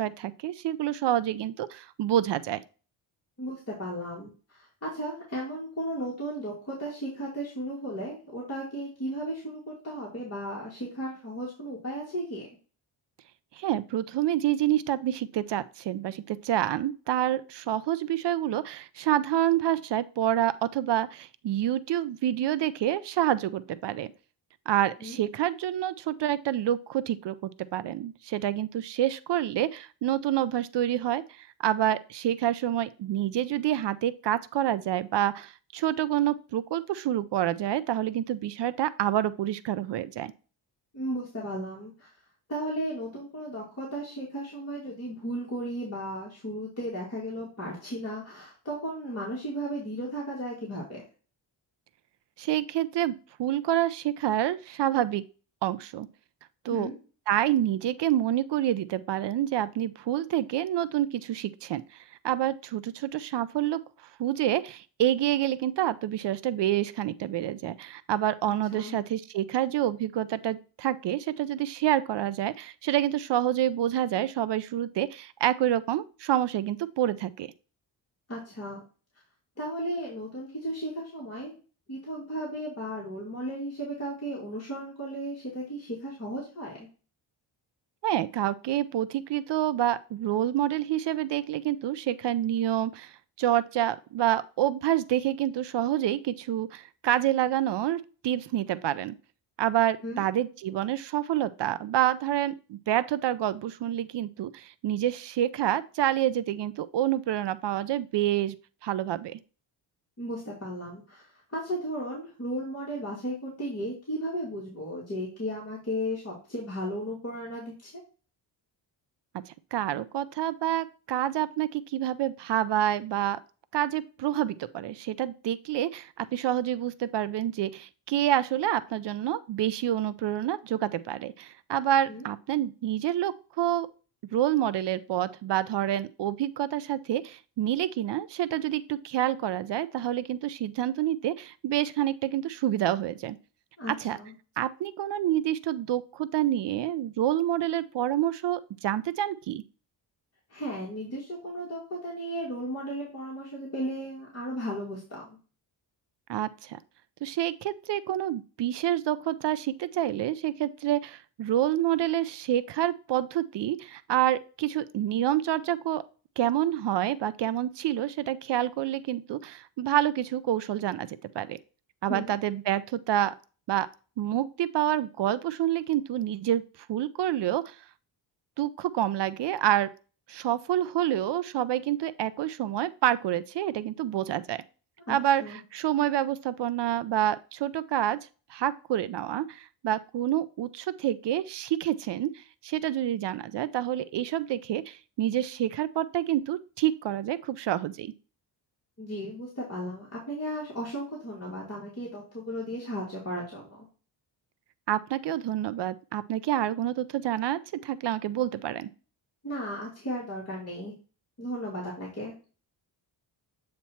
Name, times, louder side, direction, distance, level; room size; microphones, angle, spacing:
voice 1, 0.0-2.6 13.5-24.1 24.7-40.3 52.4-53.1 53.4-55.2 55.6-56.1 56.6-56.9 57.3-63.8 64.2-77.5 88.0-99.1 99.6-108.5 108.8-109.4 119.5-123.4 123.7-133.9 134.3-143.4 143.9-144.2 144.6-149.6 156.3-156.8 157.2-166.0 166.4-171.6 172.0-173.3 173.7-173.9 174.2-176.6 176.9-177.8 178.6-179.9 180.3-184.6 185.1-188.2 188.5-198.1 204.9-208.9, right 12 dB, 65° right, 0.5 m, -28 dB
voice 2, 3.4-12.5 25.0-25.2 40.9-42.1 42.5-51.0 56.7-56.9 68.7-69.0 78.3-78.8 79.6-81.5 81.9-86.9 100.0-100.2 110.2-118.0 132.1-132.3 143.8-144.3 150.5-155.4 172.1-172.3 185.1-185.6 199.0-203.9 209.4-210.9 211.4-212.3, equal, 30° left, 2.5 m, -35 dB
8.4 x 3.0 x 4.3 m
cardioid pair, 95°, 46 cm